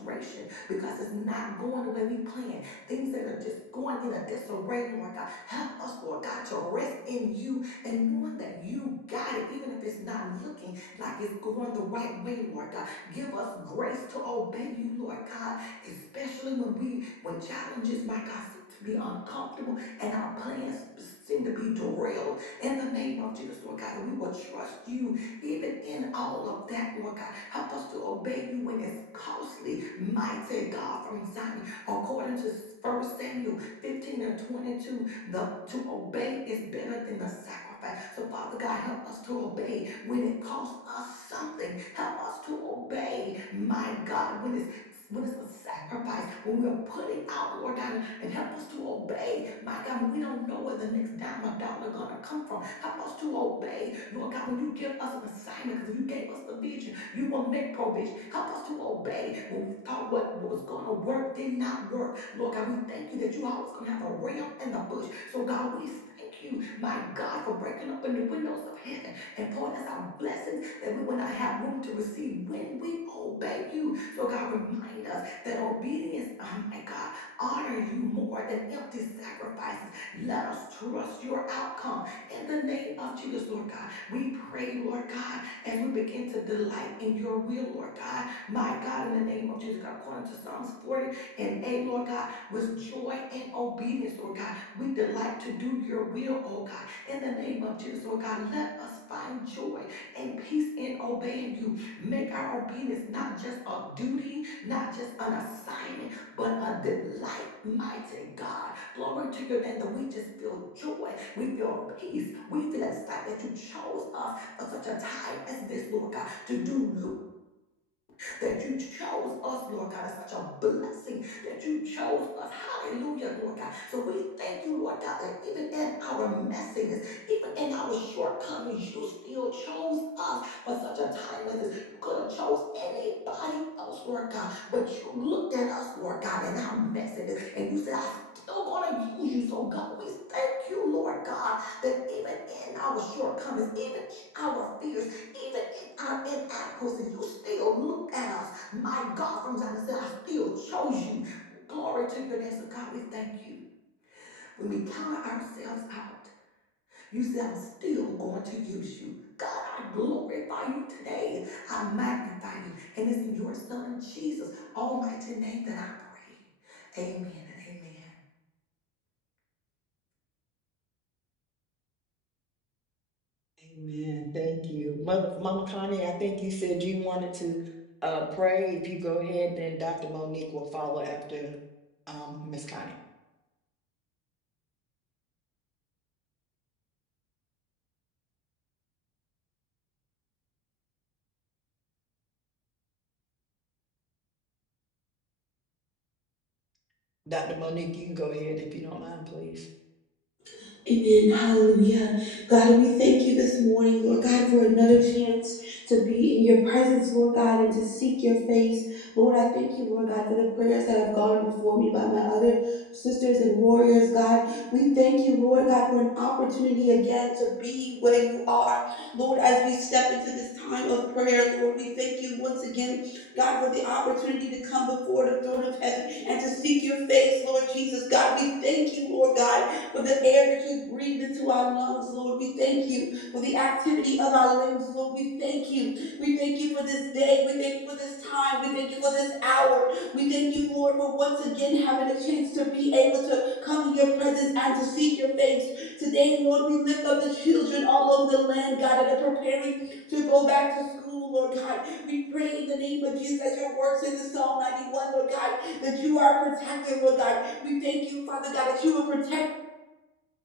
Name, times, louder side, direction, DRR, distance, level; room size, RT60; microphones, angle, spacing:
voice 1, 0.0-117.1 118.2-138.2 138.5-153.6 154.1-156.3 156.9-166.4 166.6-168.1, left 3 dB, 90° left, -2 dB, 1.1 m, -34 dB
voice 2, 173.6-177.7 178.0-181.6 182.1-182.9 197.3-199.7, equal, ahead, -1 dB, 0.4 m, -32 dB
voice 3, 200.5-259.4, left 1 dB, 25° left, -7 dB, 0.7 m, -24 dB
2.4 x 2.2 x 3.1 m, 1.0 s
supercardioid pair, 125°, 30 cm